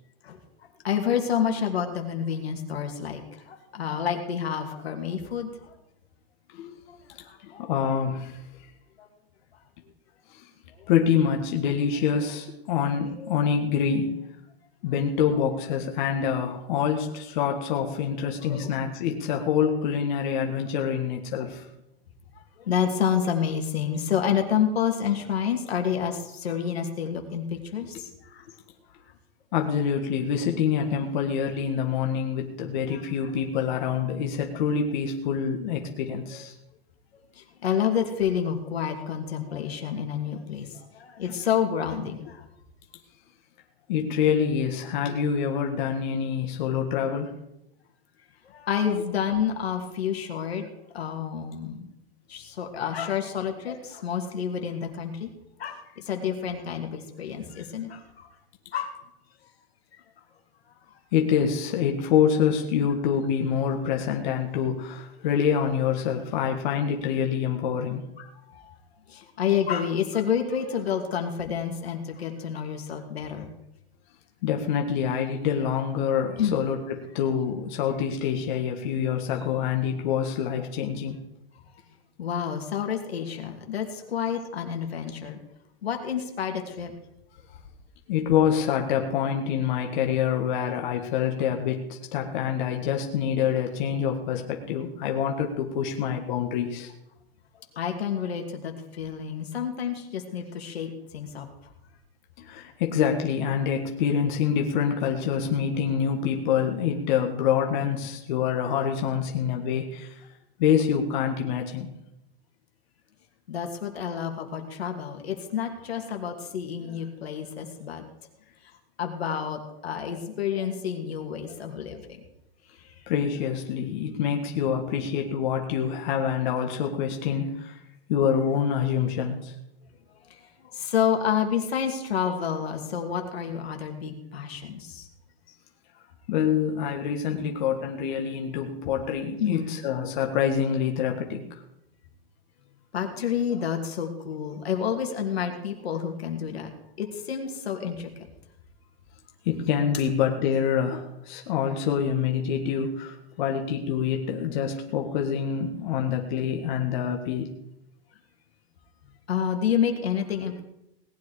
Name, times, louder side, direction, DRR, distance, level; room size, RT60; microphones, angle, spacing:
voice 1, 0.8-5.7 6.9-7.0 7.3-7.7 9.0-9.1 10.8-10.9 12.1-12.3 13.2-13.3 18.4-18.7 21.4-21.5 22.6-28.4 32.9-33.0 36.3-36.4 37.3-42.4 48.4-50.7 50.9-51.9 52.3-55.3 55.6-58.3 58.7-59.0 68.2-68.3 68.5-68.8 69.1-73.5 76.4-76.6 82.2-85.4 85.8-86.9 97.7-101.5 113.5-118.0 118.6-118.7 119.0-122.2 130.3-135.1 137.3-137.5 139.4-139.7 142.9-146.7 147.0-148.1 159.3-160.6, left 8 dB, 90° left, 4 dB, 2.8 m, -29 dB
voice 2, 7.2-8.4 10.3-10.5 10.9-14.3 14.8-21.6 29.5-36.5 43.9-47.3 61.1-68.0 74.4-81.2 88.1-96.9 102.4-110.2 110.6-111.9 123.1-127.8 128.1-129.5 136.3-141.5 149.5-157.5, left 8 dB, 50° left, 2 dB, 1.8 m, -26 dB
18.5 x 9.5 x 4.9 m, 0.85 s
hypercardioid pair, 150°, 30 cm